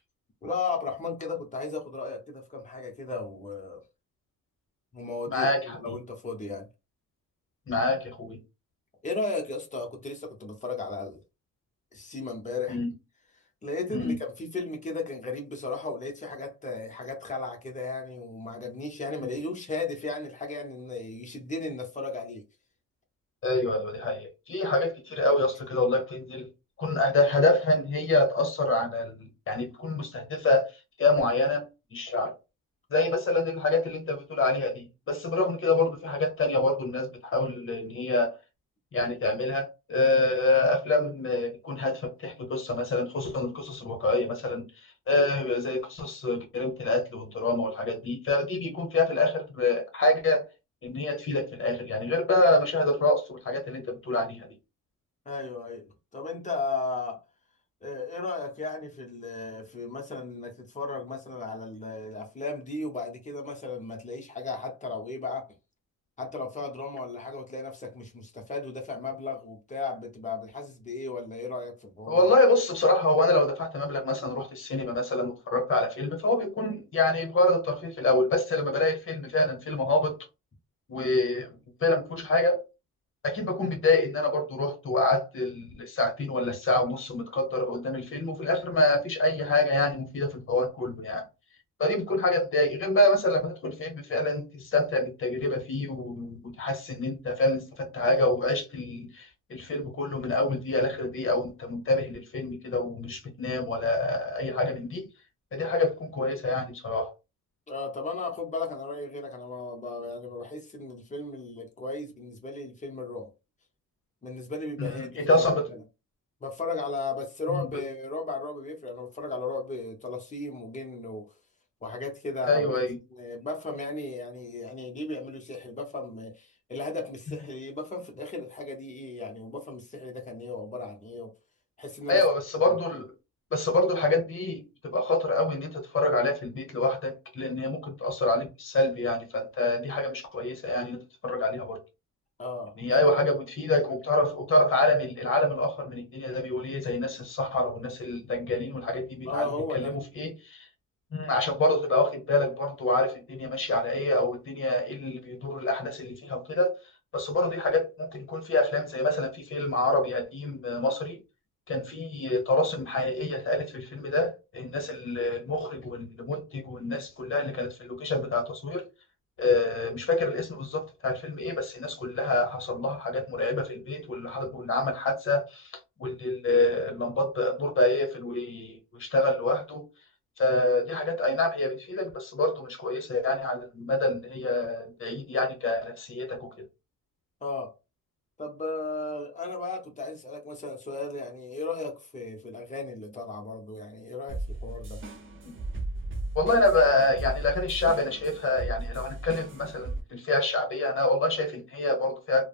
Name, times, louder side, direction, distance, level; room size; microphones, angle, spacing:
voice 1, 0.4-3.8 4.9-6.7 9.0-11.2 11.9-12.8 13.6-22.4 55.3-57.2 57.8-65.5 66.2-72.2 107.7-113.3 114.2-115.5 116.4-121.3 121.8-122.7 123.2-131.3 131.8-132.2 132.7-132.8 142.4-143.0 149.3-149.9 187.4-187.7 188.4-195.0, left 3 dB, 20° left, 0.7 m, -35 dB
voice 2, 5.3-5.9 7.7-8.4 12.7-12.9 13.9-14.1 23.4-26.5 26.8-30.7 31.0-31.6 31.9-32.4 32.9-38.3 38.9-50.4 50.8-54.5 72.1-80.2 80.9-81.5 81.8-82.6 83.2-91.2 91.8-105.0 105.5-107.1 114.8-115.7 117.5-117.7 122.5-123.0 132.1-133.1 133.5-141.8 142.8-149.5 149.7-150.7 151.1-156.7 157.1-161.2 161.7-168.8 169.4-179.8 180.4-186.5 196.3-202.4, left 2 dB, 40° left, 1.0 m, -26 dB
sound 1, 194.3-200.0, right 2 dB, 35° right, 0.6 m, -36 dB
3.2 x 2.1 x 2.3 m
cardioid pair, 150°, 33 cm